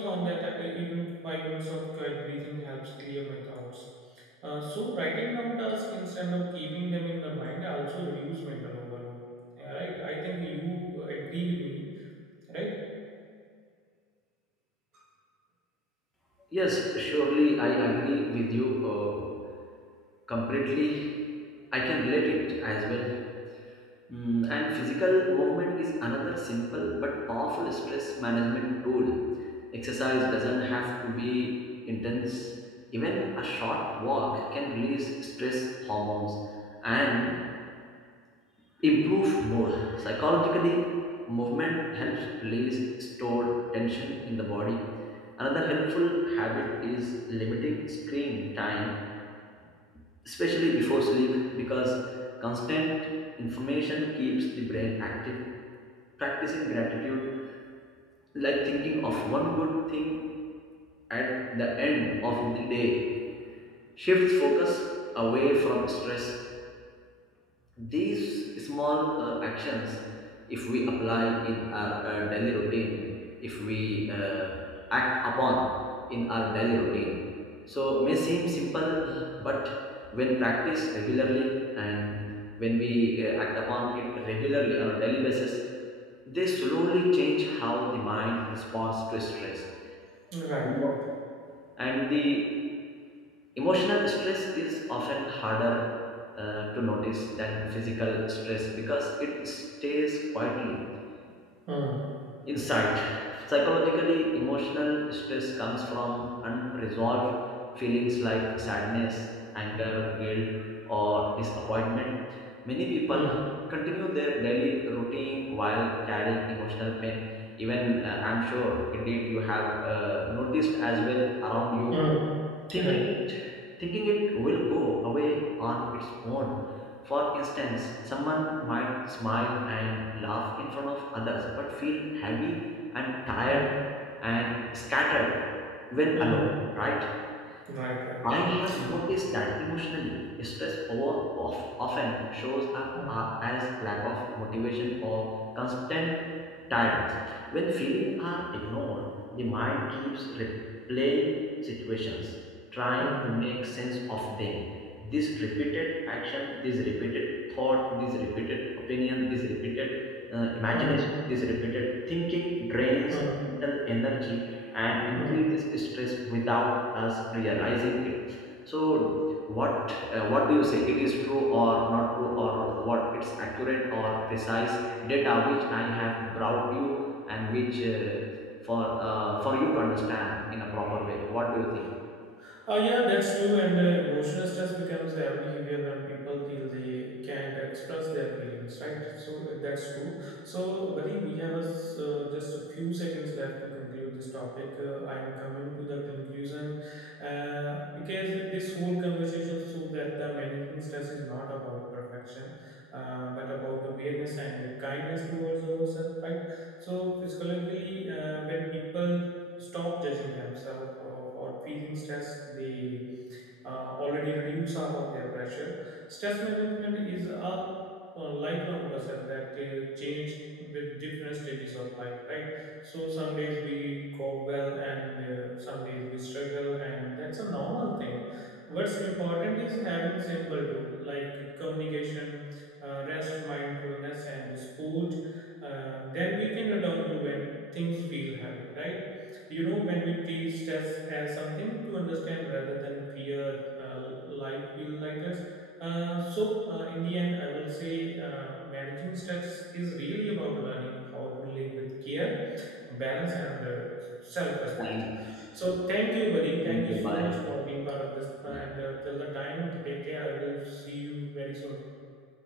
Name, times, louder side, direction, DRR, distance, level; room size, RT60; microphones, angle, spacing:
voice 1, 0.0-3.8 4.1-9.2 9.6-12.1 12.5-12.7 88.5-88.6 90.1-91.0 95.7-95.8 101.7-102.0 109.4-109.6 111.6-111.7 113.1-113.3 121.9-122.2 122.7-123.1 133.5-133.7 136.1-136.4 137.7-138.8 142.9-143.1 153.0-153.3 160.7-161.0 163.1-163.3 165.1-165.4 169.6-169.8 182.4-209.2 209.6-213.0 213.3-217.6 218.1-231.3 231.6-239.0 239.3-253.9 254.2-254.7 255.1-261.8, right 1 dB, 50° right, -5 dB, 1.2 m, -33 dB
voice 2, 16.5-19.3 20.3-21.2 21.7-23.2 24.1-29.1 29.7-31.5 31.9-32.5 32.9-36.4 36.8-37.3 38.8-40.8 41.3-44.8 45.4-48.9 50.2-52.9 53.4-55.4 56.2-57.5 58.3-60.2 61.1-63.0 64.0-64.8 65.1-66.3 67.8-70.0 70.5-73.1 73.4-74.6 74.9-75.6 76.1-77.2 77.7-79.7 80.1-82.2 82.6-85.6 86.3-89.6 90.6-90.9 91.8-92.5 93.6-95.8 96.3-100.8 102.4-107.3 107.7-109.3 109.5-113.3 113.7-117.2 117.6-122.0 122.7-123.5 123.8-126.6 127.0-132.6 132.9-133.6 134.2-135.3 135.9-136.4 136.8-137.1 137.5-137.6 138.2-145.3 145.6-146.1 146.7-149.0 149.3-150.5 150.9-151.4 151.6-152.3 152.7-154.6 155.0-157.2 157.5-158.6 158.9-159.9 160.3-163.2 163.6-168.4 168.7-169.1 169.5-177.0 177.3-178.2 178.6-181.9 254.8-255.1 256.7-257.3 258.5-258.6, equal, 10° left, -4 dB, 0.7 m, -29 dB
3.0 x 2.7 x 4.2 m, 2.1 s
hypercardioid pair, 85°, 0 cm